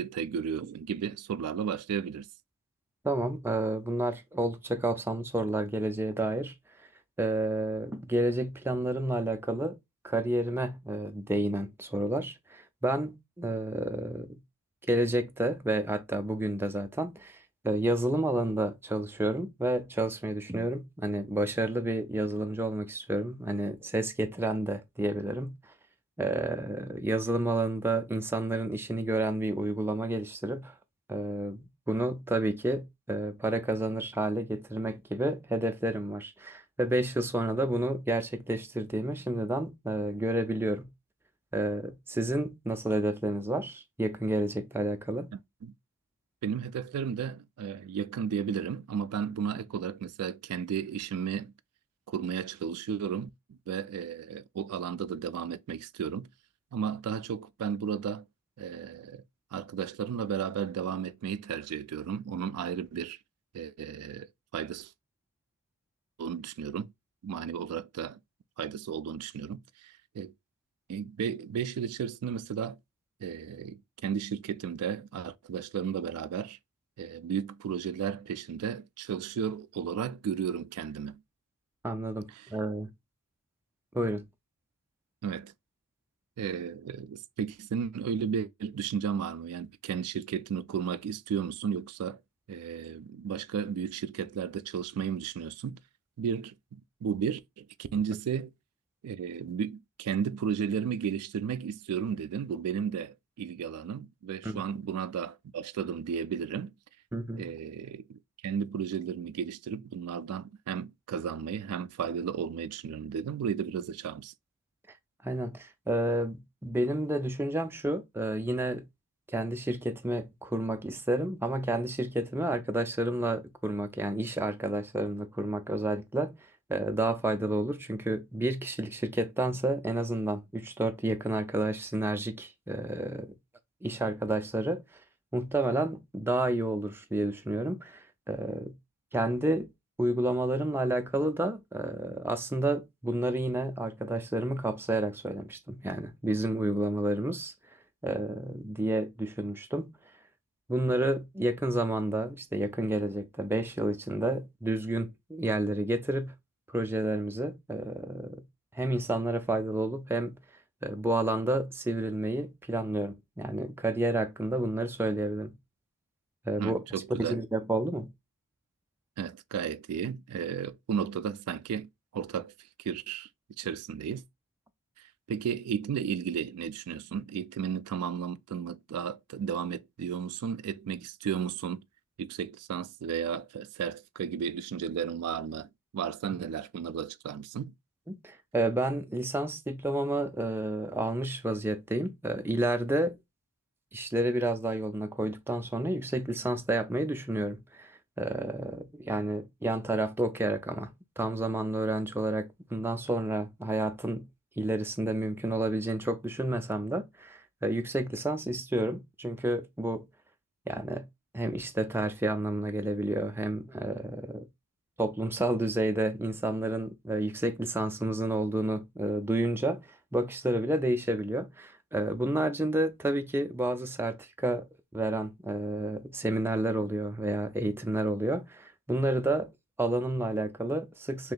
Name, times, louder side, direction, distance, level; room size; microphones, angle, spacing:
voice 1, 0.0-2.3 45.6-45.7 46.4-51.5 52.1-56.3 56.7-58.3 58.6-59.2 59.5-63.2 63.5-64.3 64.5-64.9 66.2-66.9 67.2-68.2 68.6-70.3 70.9-72.8 73.2-76.6 77.0-81.2 82.3-82.5 85.2-85.5 86.4-92.2 92.5-95.8 96.2-98.5 99.0-106.7 107.4-114.3 166.6-167.4 169.2-172.5 172.8-173.3 173.6-174.2 175.0-181.8 182.2-187.7, right 7 dB, 80° right, 0.3 m, -34 dB
voice 2, 3.0-6.5 7.2-9.8 10.0-14.4 14.9-17.4 17.6-25.5 26.2-30.7 31.1-40.9 41.5-45.3 81.8-82.9 83.9-84.2 104.4-104.6 107.1-107.5 115.2-118.8 119.3-126.4 126.7-133.3 133.8-134.8 135.3-138.0 138.3-138.7 139.1-139.7 140.0-147.5 148.0-149.9 150.7-156.3 156.7-158.4 158.7-160.4 160.8-165.5 166.5-166.8 167.2-168.1 188.1-193.2 193.9-197.9 198.2-204.3 204.6-210.1 210.7-211.1 211.3-214.5 215.0-219.8 220.1-224.7 224.9-229.5 229.8-231.3, right 1 dB, 10° right, 0.4 m, -30 dB
3.0 x 2.7 x 3.8 m
head